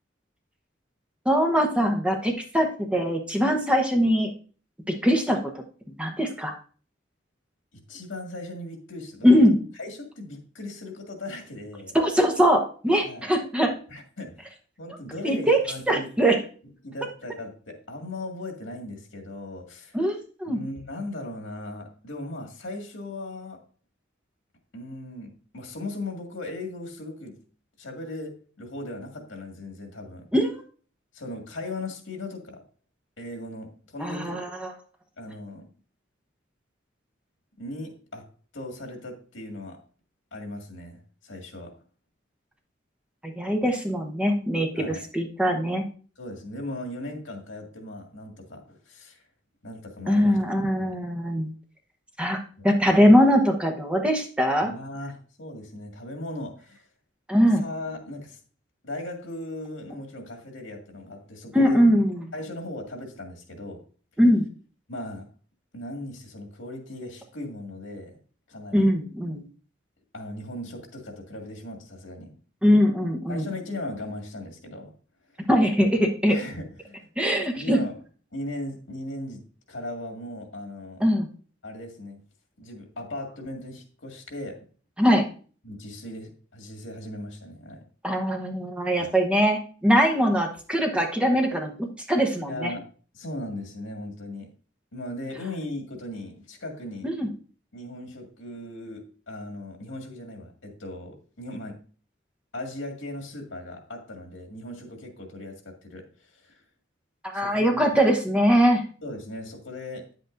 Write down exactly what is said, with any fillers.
トーマさんがテキサスで一番最初にびっくりしたことって何ですか？一番最初にびっくりした、なんかうん。最初ってびっくりすることだらけで、そうそうそう。ね。はい。ほんとどれがテキサ一番衝ス。撃だったかってあんま覚えてないんですけど、うん。うん、なんだろうな。でもまあ最初は、うん、まあ、そもそも僕は英語をすごく喋れる方ではなかったので、全然多分。うん。その会話のスピードとか、英語の飛んでくる、ああの、に圧倒されたっていうのはありますね、最初は。あ、早いですもんね。ネイティブはい。スピーカーね。そうですね。でもよねんかん通って、まあ、なんとか、なんとかなりましたね。うんうん。さ、食べ物とかどうでした？ああ、そうですね。食べ物。うん。さあ、なんかす大学のもちろんカフェテリアってのがあって、そこでうんうん。最初の方は食べてたんですけど、うん。まあ、何にしてそのクオリティが低いもので、かなうんり、うん。あの日本食とかと比べてしまうとさすがに。うんうん最初のうん。いちねんは我慢したんですけど、はい。次のにねん、にねんからはもう、あの、うん。あれですね、自分、アパートメントに引っ越して、はい。自炊で、自炊始めましたね。はい。ああ、やっぱりね、ないものは作るか諦めるかのどっちかですいや、もんね。そうなんですね、本当に。まあ、で、運いいことに、近くにうん。日本食、あの、日本食じゃないわ、えっと、日本、まあ、アジア系のスーパーがあったので、日本食を結構取り扱ってる。そああ、こで、よかったですね。そうですね、そこで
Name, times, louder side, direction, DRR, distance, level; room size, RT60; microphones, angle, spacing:
voice 1, 1.2-4.3 4.9-5.5 6.0-6.5 9.2-9.6 11.9-13.7 15.2-15.6 15.9-16.4 19.9-20.6 30.3-30.6 34.0-34.7 43.2-45.9 50.1-51.5 52.2-52.4 52.6-54.7 57.3-57.6 61.5-62.2 64.2-64.5 68.7-69.4 72.6-73.5 75.5-76.4 77.2-77.8 81.0-81.3 85.0-85.3 88.0-92.7 97.0-97.3 107.3-108.9, equal, 5° right, 2 dB, 1.0 m, -22 dB
voice 2, 7.7-12.0 13.0-13.3 13.9-14.4 14.8-16.1 16.8-20.0 20.4-23.6 24.7-27.4 27.8-30.3 31.1-32.6 33.2-34.5 35.2-35.7 37.6-39.8 40.3-41.8 44.8-45.0 46.2-49.2 49.6-51.0 52.6-53.0 54.6-56.8 57.5-58.4 58.8-61.8 62.3-63.8 64.9-65.3 65.7-68.2 68.5-68.9 70.1-72.4 73.3-74.9 76.3-77.1 77.6-78.0 78.3-81.1 81.6-82.2 82.6-84.6 85.6-87.8 89.0-89.1 92.5-94.5 94.9-97.1 97.7-101.8 102.5-106.6 107.3-107.9 109.0-110.1, left 1 dB, 80° left, 1 dB, 2.1 m, -38 dB
9.5 x 7.9 x 2.6 m, 0.40 s
head